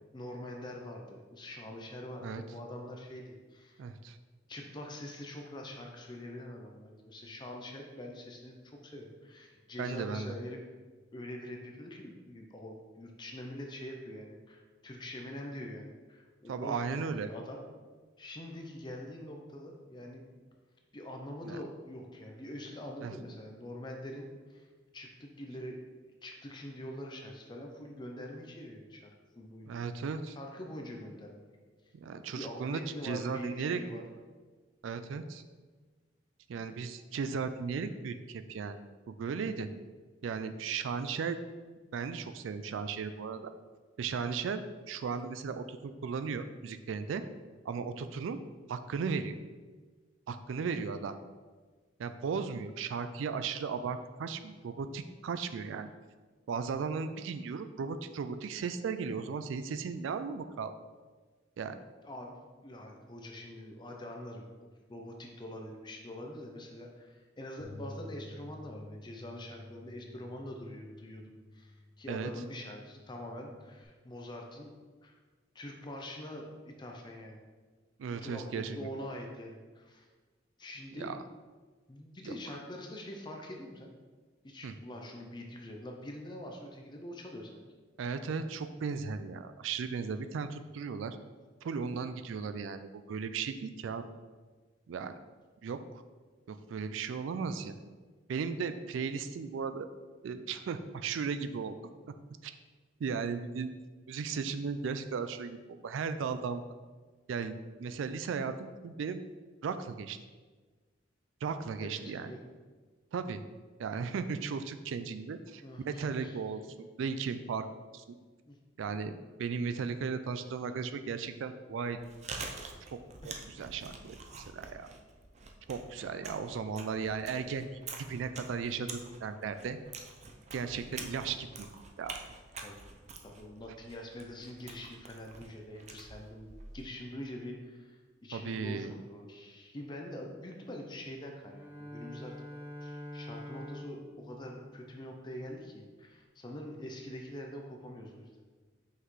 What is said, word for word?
Norm Ender vardı. Şanışer vardı. Bu Evet. adamlar şeydi. Evet. Çıplak sesle çok rahat şarkı söyleyebilen adamlardı. Mesela Şanışer ben sesini çok severim. Ben Ceza de ben de. mesela herif öyle bir rap yapıyordu ki y- o yurt dışında millet şey yapıyor yani. Türk Eminem diyor yani. O, Tabii o aynen öyle. adam şimdiki geldiği noktada yani bir anlamı da Ya, yok yani. Bir özünü anladın mı evet. mesela? Norm Ender'in Çıktık illeri çıktık şimdi yollara şarkısı falan full gönderme içeriyor yani şarkı full boyunca. Evet evet. Şarkı boyunca gönderme var. Ya Bir alım çocukluğumda metni var, ceza bir dinleyerek, şeyi var. evet evet. Yani biz ceza dinleyerek büyüdük hep yani. Bu böyleydi. Yani Şanışer, ben de çok severim Şanışer'i bu arada. Ve Şanışer şu anda mesela ototune kullanıyor müziklerinde. Ama ototune'un hakkını veriyor. Hakkını veriyor adam. Ya bozmuyor. Şarkıya aşırı abartı kaçmıyor. Robotik kaçmıyor yani. Bazı adamların bir dinliyorum, robotik robotik sesler geliyor. O zaman senin sesinin ne anlamı kaldı? Yani. Abi ya hoca şimdi hadi anlarım. Robotik de olabilir bir şey de olabilir de mesela en azından bazılarında enstrüman da var. Ben Ceza'nın şarkılarında enstrüman da duruyor, duyuyordum. Ki Evet. adamın bir şarkısı tamamen Mozart'ın Türk Marşı'na ithafen yani. Evet Bütün evet, alt metni gerçekten. ona ait yani. Şimdi Ya bir de yok. şarkılar arasında şey fark ediyor musun sen? Hiç Hı. ulan şunu beat'i güzel. Lan birinde ne varsa ötekinde de o çalıyor sanki. Evet evet, çok benzer ya. Aşırı benzer. Bir tane tutturuyorlar. Full ondan gidiyorlar yani. Bu böyle bir şey değil ki abi. Yani yok. Yok, böyle bir şey olamaz ya. Benim de playlistim bu arada e, aşure gibi oldu. Yani bildiğin müzik seçimlerim gerçekten aşure gibi oldu. Her daldan var. Yani mesela lise hayatım full benim rock'la geçti. Rock'la geçti Eskisi yani. gibi. Tabii. Yani çoğu Türk genci gibi Hı. Metallica olsun, Linkin Park olsun. Yani benim Metallica ile tanıştığım arkadaşıma gerçekten dua ediyorum. Çok çok güzel şarkıları mesela ya. Çok güzel ya o zamanlar, yani ergenliğin dibine kadar yaşadığım dönemlerde gerçekten ilaç gibiydi ya. Tabii. Tabii o Nothing Else Matters'ın girişini falan duyunca, Enter Sandman'ın girişini duyunca bir içim bir Tabii. hoşlandı. Ki ben de büyük ihtimalle bu şeyden kaynaklı. Günümüzde artık şarkı noktası o kadar kötü bir noktaya geldi ki sanırım eskidekilerde kopamıyoruz o yüzden.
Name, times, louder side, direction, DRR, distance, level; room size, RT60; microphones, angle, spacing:
voice 1, 0.1-3.8 4.5-10.6 11.1-17.6 18.2-20.3 20.9-25.8 26.2-29.1 29.4-29.8 30.3-31.5 32.3-34.0 62.0-62.4 62.6-74.8 75.0-75.2 75.5-77.4 78.1-80.1 80.6-81.1 81.9-83.9 84.4-87.6 111.8-112.4 115.6-116.4 118.5-118.6 132.6-132.8 133.2-142.5 142.8-148.4, left 1 dB, 25° left, 2 dB, 0.5 m, -44 dB
voice 2, 3.8-4.2 9.8-10.4 16.5-17.3 21.4-21.6 23.0-23.1 29.7-30.4 32.0-33.8 34.8-35.4 36.5-38.8 39.1-39.7 40.2-41.4 41.9-43.5 44.0-47.2 47.6-48.4 48.7-49.4 50.3-51.2 52.0-55.9 56.5-60.7 61.6-61.8 72.1-72.3 78.0-78.9 80.9-81.2 82.2-82.3 84.6-84.7 88.0-91.2 91.6-94.1 94.9-95.2 95.6-96.0 96.5-97.8 98.3-99.9 100.2-101.8 102.4-102.5 103.0-103.7 104.1-106.6 107.3-109.2 109.6-110.2 111.4-112.3 113.1-113.4 113.8-117.7 117.9-118.2 118.8-119.1 119.4-122.0 122.9-123.0 123.2-124.9 125.7-129.8 130.5-131.7 132.0-132.2 138.3-138.9, right 5 dB, 85° right, 10 dB, 0.3 m, -36 dB
Bass guitar, 67.6-73.8, left 2 dB, 75° left, 0.8 m, -51 dB
Chewing mastication, 121.9-136.9, right 4 dB, 35° right, 0.5 m, -47 dB
Bowed string instrument, 141.4-145.5, left 1 dB, 10° right, 0.9 m, -46 dB
5.8 x 5.5 x 3.2 m, 1.4 s
head